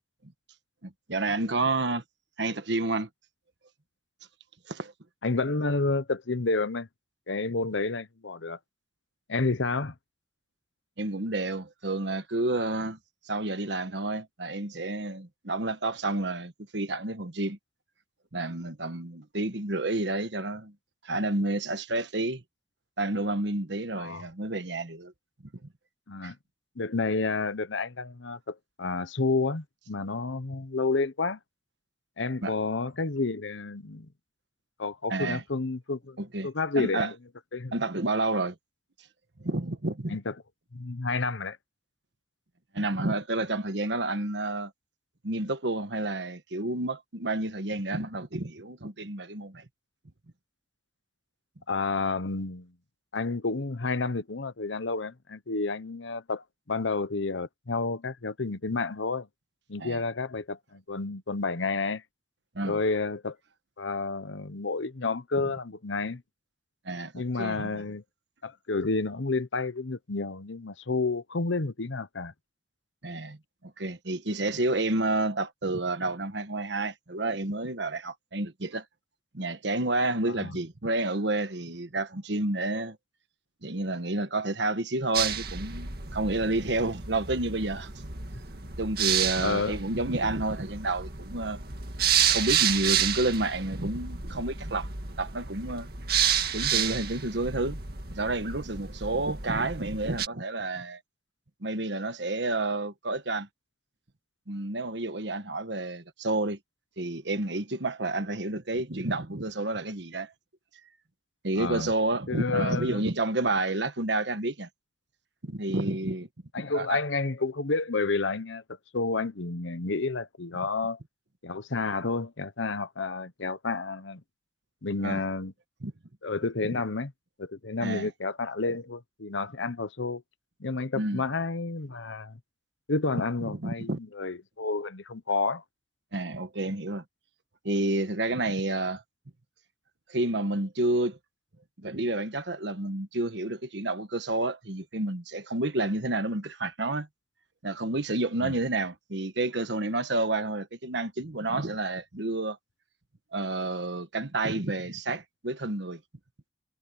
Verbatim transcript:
Dạo này anh có hay tập gym không anh? Anh vẫn ờ, tập gym đều em ơi, cái môn đấy là anh không bỏ được. Em thì sao? Em cũng đều, thường là cứ ờ, sau giờ đi làm thôi là em sẽ đóng laptop xong rồi cứ phi thẳng đến phòng gym, làm tầm tiếng tiếng rưỡi gì đấy cho nó thả đam mê xả stress tí, tăng dopamine tí rồi Ờ. mới về nhà được. À, đợt này à, đợt này anh đang à, tập à, xô á mà nó lâu lên quá. Em Mà có cách gì để có có phương à phương phương phương, ok, phương pháp gì anh để anh, em tập nhanh anh hơn? tập được bao lâu rồi? Anh tập hai năm rồi đấy. Hai năm hả? Tức là trong thời gian đó là anh ờ, nghiêm túc luôn không, hay là kiểu mất bao nhiêu thời gian để anh bắt đầu tìm hiểu thông tin về cái môn này? À, anh cũng hai năm thì cũng là thời gian lâu đấy. Em thì anh à, tập ban đầu thì ở theo các giáo trình ở trên mạng thôi. Mình chia À, ra các bài tập hàng tuần tuần bảy ngày này, ừ, rồi à, tập à, mỗi nhóm cơ là một ngày. à Nhưng ok. mà tập kiểu gì nó cũng lên tay với ngực nhiều, nhưng mà xô không lên một tí nào cả. À, ok, thì chia sẻ xíu em ờ, tập từ ờ, đầu năm hai không hai hai, lúc đó em mới vào đại học đang được dịch á, nhà chán quá không biết làm À, gì, lúc đấy ở quê thì ra phòng gym để dạng như là nghĩ là có thể thao tí xíu thôi chứ cũng không nghĩ là đi theo lâu tới như bây giờ. Chung thì ờ, ờ, em cũng giống như anh thôi, thời gian đầu thì cũng ờ, không biết gì nhiều, cũng cứ lên mạng rồi cũng không biết chắc lọc, tập nó cũng ờ, chấn thương lên chấn thương xuống cái thứ. Sau đây cũng rút được một số cái mà em nghĩ là có thể là maybe là nó sẽ ờ, có ích cho anh. Ừm, nếu mà ví dụ bây giờ anh hỏi về tập xô đi, thì em nghĩ trước mắt là anh phải hiểu được cái chuyển động của cơ xô đó là cái gì đó. Thì cái cơ ờ. xô á, Chứ ờ, ví dụ như trong cái bài last pull down cho anh biết nha, thì anh cũng ờ, anh anh cũng không biết, bởi vì là anh à, tập show anh chỉ nghĩ là chỉ có kéo xà thôi, kéo xà hoặc là kéo tạ. Mình ờ, à, ở tư thế nằm ấy, ở tư thế nằm mình cứ à kéo tạ lên thôi thì nó sẽ ăn vào xô. Nhưng mà anh tập ừm, mãi mà cứ toàn ăn vào tay, người xô gần như không có ấy. à ok em hiểu rồi. Thì thực ra cái này ờ, khi mà mình chưa và đi về bản chất á, là mình chưa hiểu được cái chuyển động của cơ xô á, thì nhiều khi mình sẽ không biết làm như thế nào để mình kích hoạt nó á, là không biết sử dụng nó như thế nào. Thì cái cơ xô này em nói sơ qua thôi, là cái chức năng chính của nó sẽ là đưa ờ, cánh tay về sát với thân người,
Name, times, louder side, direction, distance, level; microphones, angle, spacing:
voice 1, 0.8-2.0 2.4-3.1 4.7-4.9 11.0-13.0 13.3-17.6 18.3-20.7 21.0-22.4 23.0-25.1 26.2-26.3 32.4-32.5 35.1-35.4 36.2-36.5 36.8-37.1 37.7-38.5 39.4-40.2 42.7-44.7 45.2-49.6 59.8-60.0 62.5-62.8 66.8-67.1 67.4-67.7 73.0-73.4 73.6-78.8 79.3-83.0 83.6-87.9 88.8-91.6 92.3-94.9 95.2-95.9 96.5-97.8 98.1-101.0 101.6-103.5 104.5-106.6 107.0-110.3 111.4-114.7 115.4-116.3 116.7-117.0 125.0-125.2 125.8-125.9 127.8-128.1 131.0-131.2 133.6-134.0 136.1-137.0 137.6-139.0 140.1-141.2 141.8-147.1 147.6-152.6 153.3-156.0, right 2 dB, 70° right, 1.4 m, -30 dB
voice 2, 5.2-6.9 7.3-8.6 9.3-9.9 24.0-24.2 26.1-26.4 26.8-31.4 32.2-34.1 34.8-36.2 36.4-37.2 37.5-37.7 40.1-40.3 40.7-41.6 51.7-52.7 53.1-59.3 59.7-62.0 62.6-63.4 63.8-66.2 67.1-68.0 68.4-72.3 80.3-80.6 89.4-89.8 111.6-111.9 112.3-113.0 116.5-118.6 118.9-121.0 121.4-124.2 124.8-125.5 126.2-127.1 127.4-130.2 130.6-132.4 132.9-135.6 148.4-148.6, left 3 dB, 85° left, 1.0 m, -30 dB
sound 1, 85.1-100.3, right 8 dB, 55° right, 2.1 m, -30 dB
head